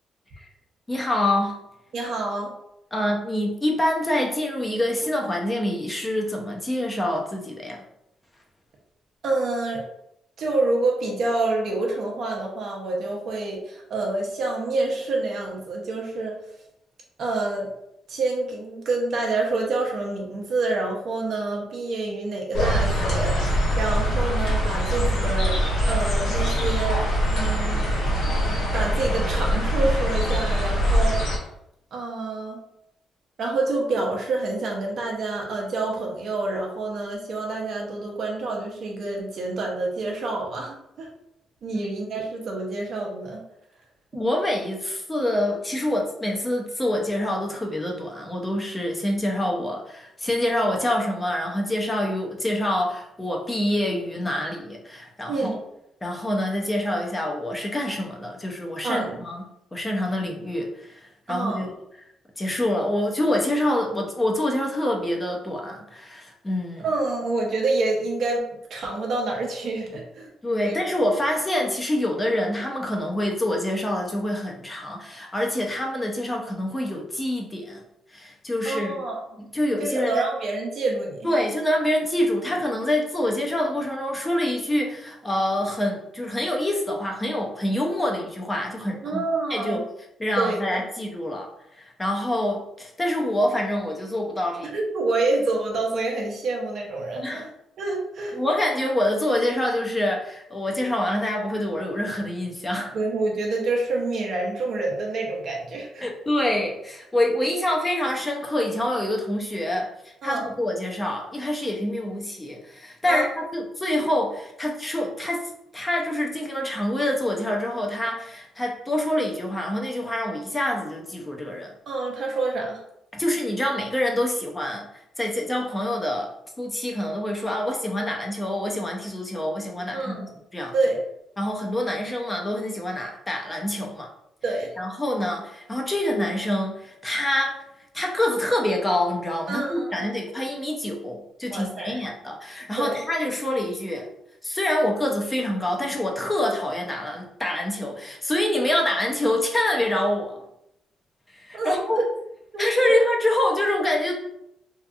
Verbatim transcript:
你好，你好，呃，你一般在进入一个新的环境里是怎么介绍自己的呀？嗯，就如果比较流程化的话，我就会呃像面试那样子，就是呃先给跟大家说叫什么名字，然后呢毕业于哪个大学，然后呢把自己的呃那些嗯把自己的长处说一下，然后呃然后就表示很想跟大家呃交朋友，然后呢，希望大家多多关照，就是一个简短的介绍吧。你应该是怎么介绍的呢？我每一次，其实我每次自我介绍都特别的短，我都是先介绍我，先介绍我叫什么，然后介绍于介绍我毕业于哪里，然嗯后然后呢再介绍一下我是干什么的，就是我擅嗯长我擅长的领域，然后就哦结束了。我就我介绍我我自我介绍特别的短，嗯。嗯，我觉得也应该长不到哪儿去。对，但是我发现其实有的人他们可能会自我介绍的就会很长，而且他们的介绍可能会有记忆点，就是哦，就有一就是能些人他让别人记住你。对就能让别人记住，他可能在自我介绍的过程中说了一句呃很就是很有意思的话，很有很幽默的一句话，就很很快就哦，让大家对，记住了。然后，但是我反正我就做不到这一点。我也做不到，所以很羡慕那种人。我感觉我的自我介绍就是我介绍完了，大家不会对我有任何的印象。对，我觉得就是泯然众人的那种感觉。对，我我印象非常深刻。以前我有一个同学，他做自嗯我介绍，一开始也平平无奇，但是他嗯最最后他说他他就是进行了常规的自我介绍之后，他他多说了一句话，然后那句话让我一下子就记住了这个人。嗯，他说啥？就是你知道，每个人都喜欢在交交朋友的初期，可能都会说啊，我喜欢打篮球，我喜欢踢足球，我喜欢打乒乓嗯，球这样。对然后很多男生嘛都很喜欢打打篮球嘛。然对，后呢，然后这个男生他他个子特别高，你知道吗？他个子嗯，感觉得快一米九，就挺显哇塞，眼的。然后对。他就说了一句：“虽然我个子非常高，但是我特讨厌打篮打篮球，所以你们要打篮球千万别找我。”然后他说这句话之后，就是我感觉。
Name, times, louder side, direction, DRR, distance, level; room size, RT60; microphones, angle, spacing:
voice 1, 0.9-1.5 2.9-7.8 41.7-41.9 44.1-55.5 56.0-59.4 59.7-61.7 62.4-66.8 70.4-77.8 78.1-79.0 79.5-80.2 81.2-89.2 89.5-89.8 90.2-94.7 97.2-97.5 98.3-102.9 106.0-109.9 110.2-121.7 123.1-124.9 125.2-126.3 126.6-130.7 131.4-134.1 134.8-137.6 137.9-144.1 144.4-150.4 151.3-152.0 152.6-154.1, left 1 dB, 15° left, 0 dB, 0.5 m, -26 dB
voice 2, 1.9-2.5 9.2-9.8 10.4-16.3 17.2-17.7 18.1-27.0 27.3-27.9 28.5-31.5 31.9-32.6 33.4-41.1 41.6-43.4 55.3-55.6 58.8-59.2 61.3-61.7 66.8-68.4 68.7-70.3 70.6-70.8 78.6-79.2 79.8-81.3 88.9-89.8 90.4-90.8 94.6-97.5 97.8-98.4 102.9-106.1 110.2-110.5 113.1-113.3 121.9-122.8 129.9-130.3 130.7-131.0 134.4-134.7 139.5-140.1 141.5-142.0 142.8-143.0 151.5-152.0 152.5-153.0, right 3 dB, 60° right, 0 dB, 0.7 m, -27 dB
sound 1, 22.5-31.4, equal, 80° left, 1.0 m, -23 dB
2.7 x 2.4 x 2.4 m, 0.81 s
cardioid pair, 90°, 0 cm